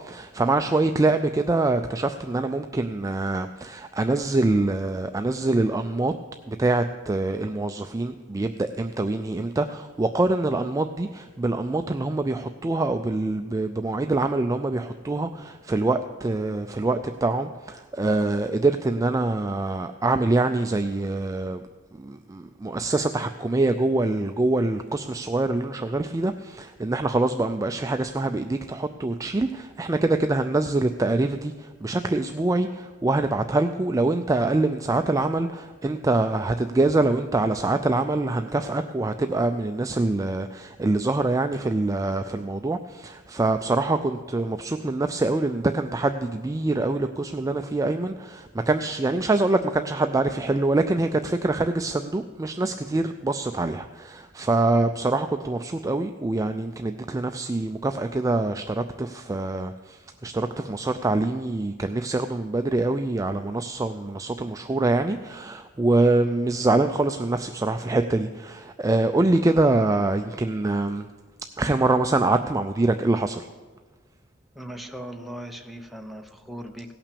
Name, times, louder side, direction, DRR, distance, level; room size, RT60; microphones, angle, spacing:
voice 1, 0.0-6.1 6.5-21.6 21.9-71.1 71.6-73.5, right 2 dB, 15° right, 7 dB, 0.3 m, -25 dB
voice 2, 74.5-76.9, right 1 dB, ahead, 4 dB, 0.7 m, -38 dB
17.5 x 5.9 x 6.8 m, 1.4 s
head